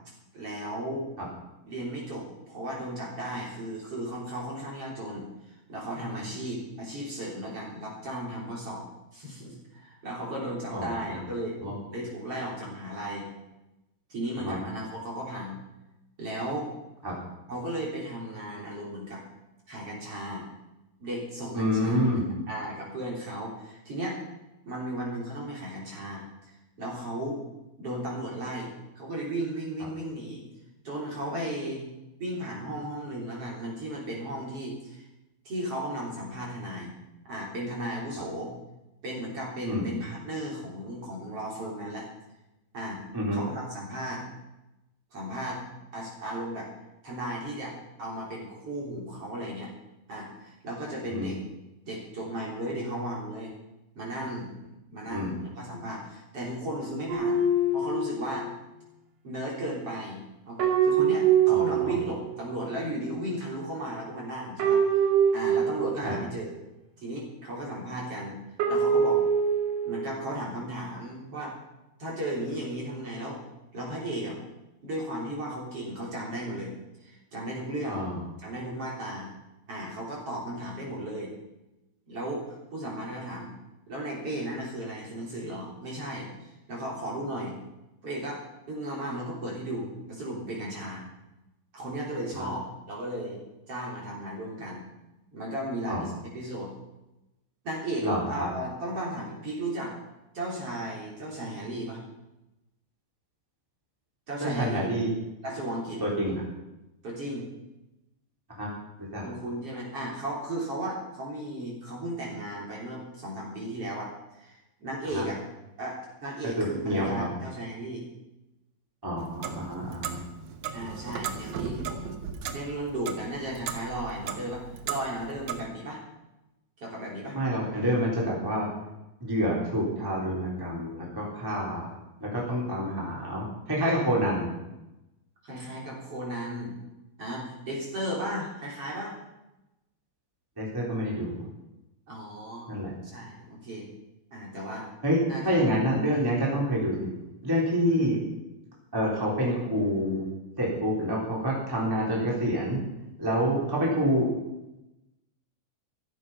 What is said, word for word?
แล้วแบบเรียนไม่จบเพราะว่าโดนจับได้คือคือเขาเขาค่อนข้างยากจนแล้วเขาทำอาชีพอาชีพเสริมแล้วกันรับจ้างทำข้อสอบแล้วเขาก็โดนจับอ๋ได้ก็เลยอเลยถูกไล่ออกจากมหาลัยทีนี้เหมือนกับอนาคตเขาก็พังแล้วครับเขาก็เลยไปทำงานอารมณ์เหมือนกับขายกัญชาเด็กส่งอืกัญชามอ่ากับเพื่อนเขาทีเนี้ยมันมีวันหนึ่งเขาต้องไปขายกัญชาแล้วเขาโดนตำรวจไล่เขาก็เลยวิ่งวิ่งวิ่งวิ่งหนี จนเขาไปวิ่งผ่านห้องห้องหนึ่งแล้วกันมันที่มันเป็นห้องที่ที่เขากำลังสัมภาษณ์ทนายอ่าเป็นทนายอาวุโสเป็นเหมือนกับเป็นอืมเป็นพาร์ทเนอร์ของของรอเฟิร์มนั่นแหละอ่าอืมเขากำลังสัมภาษณ์สัมภาษณ์อาอารมณ์แบบทนายที่จะเอามาเป็นคู่หูเขาอะไรเงี้ยอ่าแล้วก็จะเป็นเด็กอืมเด็กจบใหม่หมดเลยเด็กเข้าวังเลยมานั่งมานั่งอืมแล้วก็สัมภาษณ์แต่ทุกคนคือไม่ผ่านเพราะเขารู้สึกว่าเนิร์ดเกินไป คือคนเนี้ยอ๋เขากำลังวิ่งหลอบตำรวจแล้วอยู่ดีก็วิ่งทะลุเข้ามาแล้วก็มานั่งใช่ไหมอ่าแล้วตำรวจก็หาไม่เจอทีนี้เขาก็สัมภาษณ์กันแล้วเขาก็บอกเหมือนกับเขาถามคำถามว่าถ้าเจออย่างนี้อย่างนี้ทำไงแล้วแล้วพระเอกอะด้วยความที่ว่าเขาเก่งเขาจำได้หมดเลยจำได้ทุกเรื่องอ๋อจำได้ทุกมาตราอ่าเขาก็ตอบคำถามได้หมดเลยแล้วผู้สัมภาษณ์ก็ถามแล้วในเป้นั้นน่ะคืออะไรคือหนังสือเหรอไม่ใช่แล้วก็ขอดูหน่อยพระเอกก็อึ้งมากๆแล้วก็เปิดให้ดูแล้วสรุปเป็นกัญชา คนเนี้ยก็เลยชอ๋ออบเราก็เลยจ้างมาทำงานร่วมกันมันก็มีหลายอ๋อเอพิโซดนางเอกเหรออ่าครับต้องต้องถามพีครู้จักเจ้าชายเจ้าชายแฮร์รี่ปะเจ้าเจ้าชายแฮร์รี่ชายแฮร์รี่ราชวงศ์อังกฤษตัวจริงนะตัวจริงอ่ะฮะรู้จักคุณคุณใช่ไหมอ่ะเขาคือเขาว่าเขามีเขาเพิ่งแต่งงานไปเมื่อสองสามปีที่แล้วอ่ะนางเออ่ะฮะกอ่ะอ่ะนางเอก็คือกคือภรรยาเมียของเขาเจ้าชายแฮร์รี่ อ๋ออ่าอ่าอ่าอ่าใช่อย่างที่เล่นดูกันน่าจะคล้ายๆรอยเนาะเดอร์ป่ะรอยเนาะเดอร์มีแบบนี้ป่ะเกี่ยวกับแบบนี้ป่ะไม่หรอกเดอร์มันจะแบบว่าเหยื่อถูกทารุณกรรมแล้วก็ฆ่าแล้วก็ต้องตามหาคล้ายๆกับโคนันนะคล้ายๆกับโคนันอ่ะเด็กสเตอร์ป่ะคล้ายๆป่ะเด็กเตอร์ก็ไม่ได้ดูอ๋อนั่นแหละใช่โอเคอ่าแต่ว่าเฮ้ยน่าจะถ้าอย่างนั้นน่ะเรื่องเนี้ยก็ต้องเคยดูสิเรื่องที่เออเขาเป็นครูเสร็จปุ๊บแล้วเขาก็ทำงานจนเกษียณแล้วเขาเป็นครู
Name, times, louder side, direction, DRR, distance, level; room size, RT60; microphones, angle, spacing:
voice 1, 0.3-1.1 1.6-8.8 9.1-11.6 11.9-13.3 14.1-15.6 16.2-16.7 17.5-19.2 19.7-20.4 21.0-22.0 22.5-24.2 24.6-26.2 26.8-27.4 27.8-28.7 29.0-30.4 30.8-31.9 32.2-35.1 35.4-36.9 37.3-38.5 39.0-42.0 42.7-43.0 43.3-44.2 45.1-45.6 45.9-46.7 47.0-49.7 50.1-51.4 51.8-53.5 54.0-54.5 54.9-57.4 57.7-58.5 59.2-60.2 60.5-64.8 65.3-66.5 67.0-68.4 68.7-69.2 69.9-71.6 72.0-73.4 73.7-74.4 74.8-76.7 77.0-78.0 78.4-79.3 79.7-81.3 82.1-83.5 83.9-86.3 86.7-87.6 88.0-88.4 88.7-91.0 91.7-93.4 93.7-94.8 95.3-96.7 97.6-99.9 100.3-102.0 104.3-104.9 105.4-106.0 107.0-107.5 109.2-115.4 115.8-118.0 120.7-122.1 122.5-126.0 126.8-127.4 135.4-136.7 137.2-139.1 142.1-142.8 143.0-143.9 144.3-144.9 145.3-145.6, right 1 dB, 35° right, -3 dB, 4.3 m, -35 dB
voice 2, 10.7-11.2 11.6-11.7 14.4-14.6 17.0-17.1 21.5-22.2 39.6-39.8 43.1-43.4 51.0-51.3 55.1-55.3 61.5-62.0 66.0-66.2 77.8-78.2 92.4-92.5 95.9-96.0 98.0-98.5 104.4-105.1 106.0-106.4 108.6-108.7 109.0-109.2 115.1-115.2 116.6-117.3 119.0-120.2 127.3-128.7 129.2-131.9 132.2-134.5 140.6-141.4 142.7-142.9 145.0-145.2 145.4-147.1 147.4-148.2 148.9-150.2 150.6-152.8 153.2-154.3, equal, 5° right, -4 dB, 3.0 m, -27 dB
sound 1, 57.1-58.5 60.6-62.4 64.6-66.3 68.6-70.2, right 6 dB, 55° right, 3.3 m, -24 dB
Clock, 119.2-125.6, right 7 dB, 75° right, 1.7 m, -37 dB
15.0 x 13.0 x 5.6 m, 0.95 s
omnidirectional pair, 5.1 m